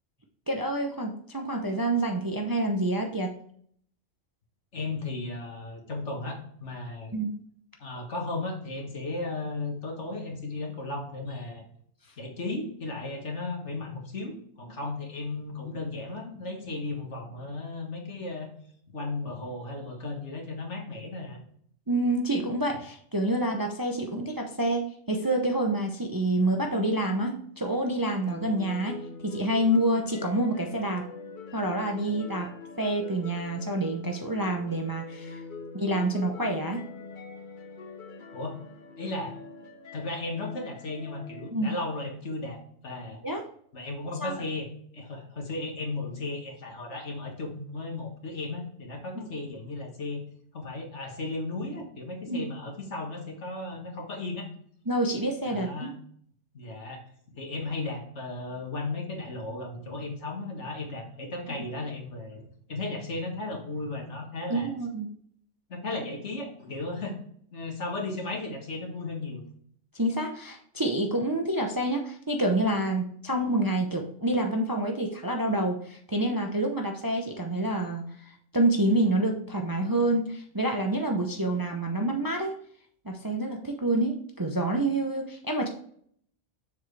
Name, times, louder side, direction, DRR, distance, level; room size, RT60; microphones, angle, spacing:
voice 1, 0.5-3.3 7.1-7.3 21.9-29.0 29.2-31.1 31.5-32.5 32.8-35.4 35.7-36.8 41.5-41.7 43.2-43.4 44.2-44.3 49.1-49.3 52.3-52.4 54.9-55.9 64.5-65.1 69.9-82.5 83.0-85.7, right 1 dB, 20° right, 2 dB, 0.7 m, -27 dB
voice 2, 4.7-7.1 7.8-11.7 12.2-18.5 18.9-21.4 38.3-38.6 39.0-39.4 39.9-43.2 43.7-44.7 44.9-50.2 50.5-54.5 55.5-55.9 56.5-57.0 57.3-64.7 65.7-67.2 67.5-69.4 79.9-80.0, left 2 dB, 65° left, 2 dB, 1.9 m, -35 dB
sound 1, 28.2-41.5, left 4 dB, 45° left, 0.9 m, -43 dB
7.2 x 6.9 x 3.3 m, 0.62 s
omnidirectional pair, 1.3 m